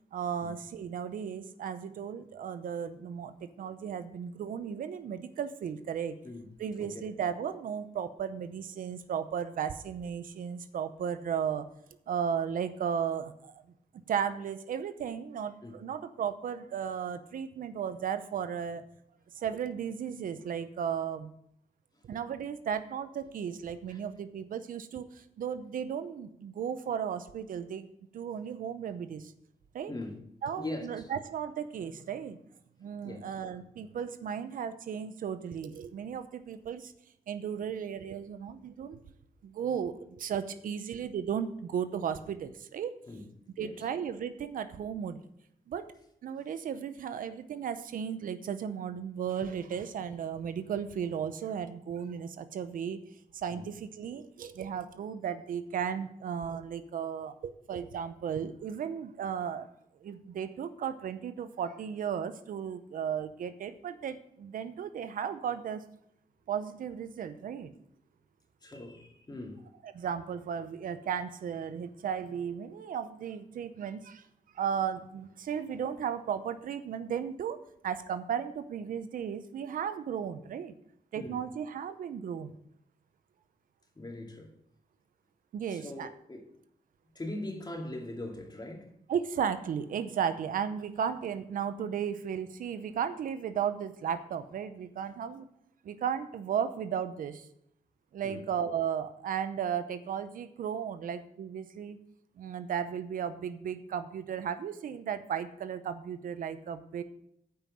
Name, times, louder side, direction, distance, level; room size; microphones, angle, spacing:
voice 1, 0.1-6.2 6.6-11.7 12.1-13.5 14.1-18.8 19.3-21.3 22.0-27.9 28.1-29.3 29.7-29.9 30.4-32.4 32.8-36.9 37.3-39.0 39.4-42.9 43.6-45.2 45.7-45.9 46.2-53.0 53.3-59.7 60.0-65.8 66.5-67.7 69.8-74.3 74.5-80.8 81.1-82.5 85.5-86.1 89.1-95.5 95.8-97.5 98.1-102.0 102.4-107.0, right 8 dB, 90° right, 0.7 m, -35 dB
voice 2, 30.6-31.1 33.0-33.3 43.1-43.2 43.6-43.9 53.5-53.7 68.6-69.7 81.1-81.4 83.9-84.5 85.7-86.5 87.1-88.9 98.2-98.5, left 1 dB, 30° left, 2.4 m, -41 dB
8.9 x 5.4 x 7.5 m
cardioid pair, 70°, 14 cm